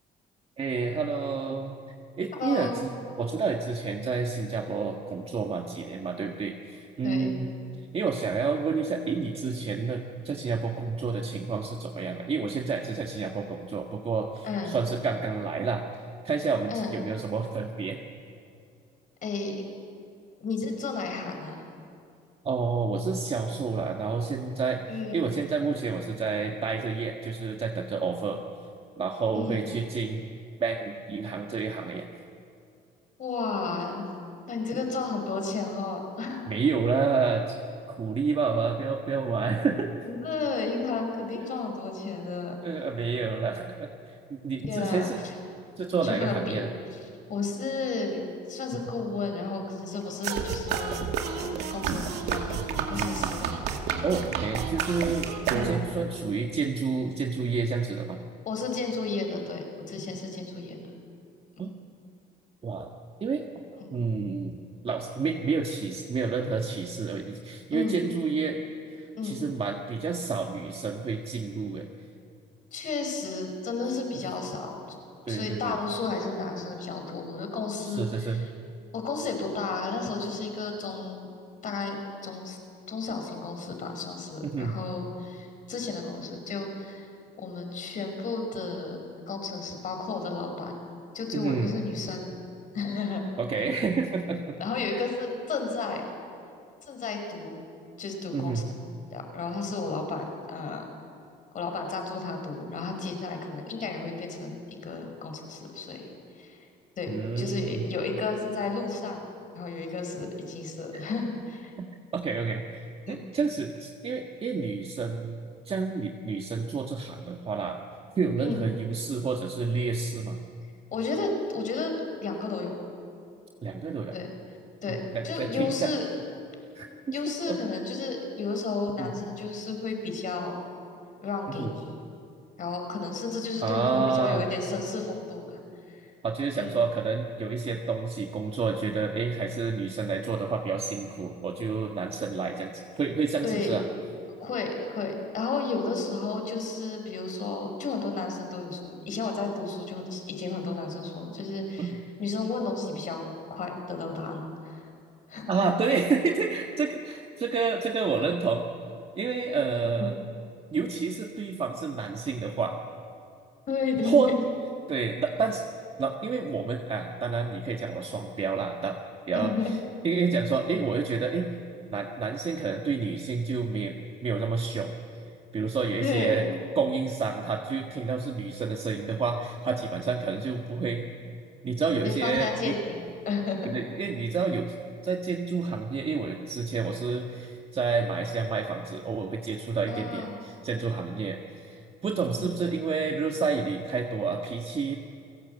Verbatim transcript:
哎，Hello，哎，因为之 Hello，我知道你之前在新加坡工作嘛，几年嘛，对不对？对，嗯，因为我想要问一下，诶，你之前的在新加坡工作的情况是怎么样的？因为我现在也是在新加坡工作，不过算嗯是刚刚来啦，看一下我们有没有嗯，什么分别。诶，你是做哪一行啊？哦，我是销售啦，然后现在，因为我现在目前我是在待着业，就是在等着 offer，然后会去嗯，进 bank 银行这一行业。哇，那你这个赚很多钱哦。没有啦，苦力爸爸，不要不要玩。可是银行肯定赚很多钱的。呃，没有啦。你之前对啊，是是做哪完全没个行业的？有比。我是算是顾问，然后可是不是就是工程师，工程师啦。哦，OK，就是我这嗯，算属于建筑建筑业这样子的吗？我是建筑业的，对，我之前是建筑业的。哇，因为嗯，老师没没有歧视，没有任何歧视而已。因为建筑嗯业其实嗯。蛮比较少女生会进入诶。确实真的是比较少，所以对对对，大多数还是男生比较多。我的公司，是是是。我公司也不大，那时候就是一个中，大概中中小型公司吧，算是。然嗯哼。后之前的公司就我们全部的工程师，包括我的老板，就只嗯有我一个是女哼。生。OK。然后有一个是正在正在读，就是读工程，嗯哼。然后然后他是我老板，呃，我老板赞助他读，然后他接下来可能应该也会变成一个工程师，所以对，就是嗯有一个是在路上，然后有一个是已经是了。，OK OK，嗯，这样子，因为因为女生，像女女生做这行的话啦，会有任何优嗯，势或者是劣势吗？我觉得我觉得两个都有。两个都有。对对，来就优来听一下。势，优势可能就是有的时候男生嗯就是会比较让给你，嗯然后可能甚至就是对你会比较有一点啊，绅士风度的。我就是想说，可能有一些东西工作，觉得诶还是女生来做的话比较辛苦，我就男生来这样子，会会这样子是吧？对，会会，然后有的时候就是比如说，就很多男生都有说，以前我在读书就已经很多男生说，就是女生问东西比较快得到答案。啊，对。这个这个这个我认同，因为呃，嗯，尤其是对方是男性的话，对对对，或对，但但是那因为我们啊，当然你可以讲我双标啦，但不要，因为讲说，诶，我就觉得，诶，男男性可能对女性就没有没有那么凶，比如说有一些对供应商，他就听到是女生的声音的话，他基本上可能就不会，你知道有一不会放下些，因为剑。对对，因为你知道有在建筑行业，因为我之前我是在马来西亚卖房子，偶尔会接触到一点点嗯建筑行业，不懂是不是因为日晒雨淋太多啊，脾气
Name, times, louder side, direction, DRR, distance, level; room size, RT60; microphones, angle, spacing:
voice 1, 0.6-1.8 2.2-2.9 3.2-7.5 7.9-15.8 16.2-18.0 22.4-28.4 29.0-30.2 30.6-32.1 36.5-37.6 38.0-39.9 41.3-41.4 42.6-45.2 45.8-46.7 54.0-55.3 55.6-58.2 61.6-61.7 62.6-62.9 63.2-63.6 63.9-68.6 68.9-71.9 75.3-75.8 77.8-78.4 84.4-84.8 91.3-91.7 93.4-94.6 94.9-95.0 98.3-98.6 107.1-107.9 110.9-111.0 111.8-112.8 113.1-115.4 115.6-117.8 118.2-120.4 123.6-124.1 124.9-125.9 126.7-127.2 127.5-127.6 129.0-129.1 131.5-131.7 133.6-134.4 136.2-143.8 151.8-151.9 155.5-158.6 159.1-160.2 160.7-162.8 164.0-164.3 164.9-165.6 166.0-169.0 169.3-169.8 170.0-171.5 171.9-174.0 174.2-174.9 175.5-176.4 176.7-181.0 181.6-182.8 183.6-184.7 185.0-195.0, right 5 dB, 35° right, 2 dB, 1.6 m, -29 dB
voice 2, 2.3-2.8 7.0-7.3 14.4-14.8 16.7-16.9 19.2-19.6 20.4-21.6 24.9-25.2 29.3-29.7 33.2-34.1 34.5-36.4 40.1-42.5 44.6-45.1 45.9-46.6 47.3-48.2 48.5-53.5 55.5-55.7 58.5-60.8 61.6-61.7 63.8-63.9 67.7-68.0 69.1-69.4 72.7-74.8 75.3-78.5 78.9-81.3 81.6-82.0 82.2-82.6 82.9-87.1 87.4-89.0 89.3-90.7 91.1-92.3 92.7-93.2 94.6-96.0 96.8-97.6 98.0-98.8 99.1-100.8 101.5-106.1 106.4-106.6 107.0-109.2 109.6-111.7 113.1-113.2 118.4-118.6 120.9-121.9 122.2-122.7 124.1-124.3 124.8-126.1 127.1-130.6 131.2-132.0 132.6-135.6 135.9-136.0 136.6-136.7 143.4-143.7 144.4-151.9 152.2-154.8 155.3-155.7 159.5-159.6 163.7-164.4 169.3-169.7 176.0-176.4 181.9-183.7 189.9-190.4 192.4-192.6, left 4 dB, 50° left, 4 dB, 5.4 m, -32 dB
sound 1, 50.2-56.1, right 7 dB, 80° right, 2.3 m, -30 dB
29.0 x 18.0 x 8.2 m, 2.5 s
cardioid pair, 110°, 17 cm